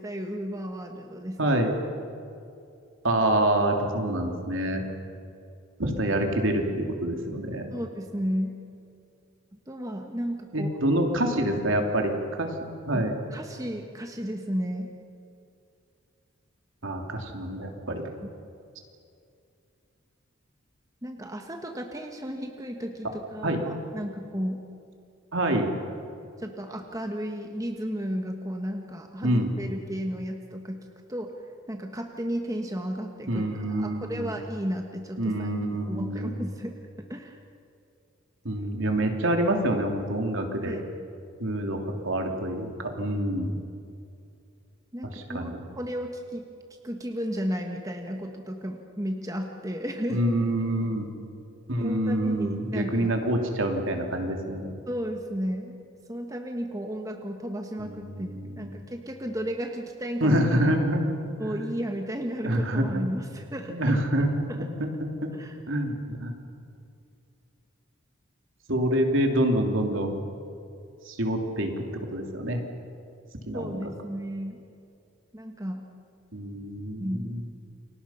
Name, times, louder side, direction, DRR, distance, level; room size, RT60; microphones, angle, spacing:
voice 1, 0.0-1.5 7.7-8.5 9.7-10.7 12.9-14.9 21.0-24.6 26.4-31.3 31.7-37.4 40.6-40.8 44.9-46.4 46.8-50.2 51.8-53.1 54.9-55.8 56.1-60.4 61.4-64.0 64.5-64.7 65.3-65.6 73.5-74.6 75.3-75.8 77.0-77.4, equal, 15° right, 3 dB, 1.4 m, -34 dB
voice 2, 1.4-1.7 3.0-4.8 5.8-7.7 10.5-12.5 12.9-13.2 16.8-18.1 23.4-23.6 25.3-25.7 29.2-29.5 33.3-34.3 35.2-36.4 38.4-40.8 41.4-43.6 45.0-45.6 50.1-51.1 51.7-54.7 57.8-58.8 60.2-61.2 61.4-61.7 62.4-63.0 63.7-65.3 65.7-66.3 68.7-70.2 71.1-71.7 72.1-72.6 73.5-73.9 76.3-77.6, right 1 dB, 70° right, 3 dB, 3.1 m, -26 dB
29.0 x 23.5 x 5.8 m, 2.5 s
head